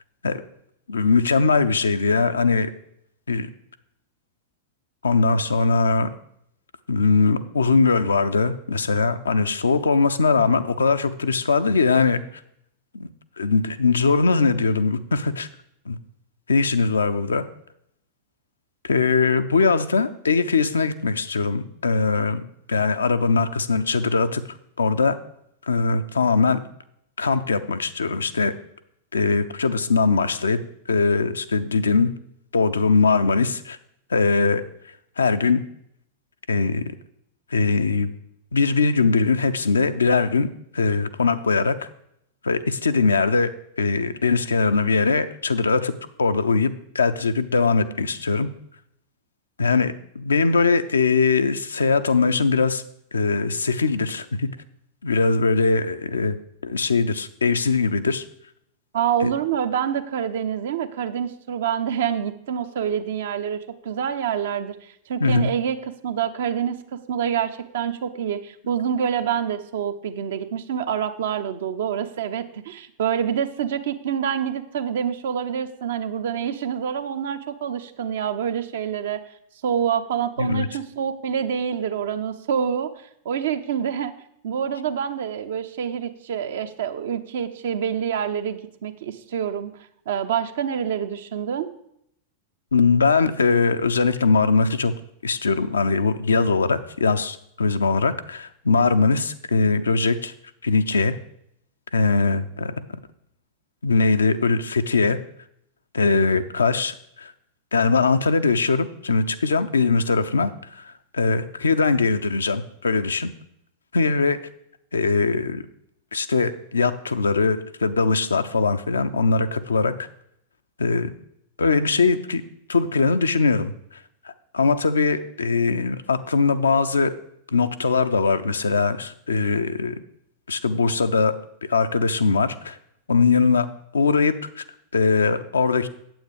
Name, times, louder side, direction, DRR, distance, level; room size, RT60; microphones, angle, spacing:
voice 1, 0.9-2.7 3.3-3.5 5.0-6.1 6.9-12.2 12.9-13.1 13.4-15.5 15.9-16.0 16.5-17.4 18.8-22.4 22.7-24.4 24.8-25.2 25.7-26.6 27.2-28.5 29.1-30.6 30.9-32.1 32.5-33.8 34.1-34.6 35.2-35.6 36.5-36.9 37.5-38.1 38.5-40.5 40.7-41.8 42.4-43.5 43.8-45.9 46.2-48.5 49.6-52.8 53.1-54.5 55.0-56.4 56.6-58.2 59.2-59.3 65.2-65.5 80.4-80.7 92.7-94.9 95.2-100.3 100.6-101.2 101.9-102.7 103.8-105.2 105.9-107.3 107.7-113.3 113.9-114.4 114.9-115.6 116.1-119.9 120.8-121.1 121.6-122.4 122.7-123.7 124.2-127.1 127.5-130.0 130.5-131.4 131.7-132.8 133.1-133.7 133.9-134.6 134.9-135.9, left 4 dB, 75° left, 10 dB, 0.6 m, -21 dB
voice 2, 58.9-79.2 79.6-84.1 84.4-89.7 90.1-91.7, right 8 dB, 60° right, 9 dB, 0.7 m, -26 dB
8.9 x 8.0 x 5.1 m, 0.73 s
figure-of-eight pair, 90°, 0 cm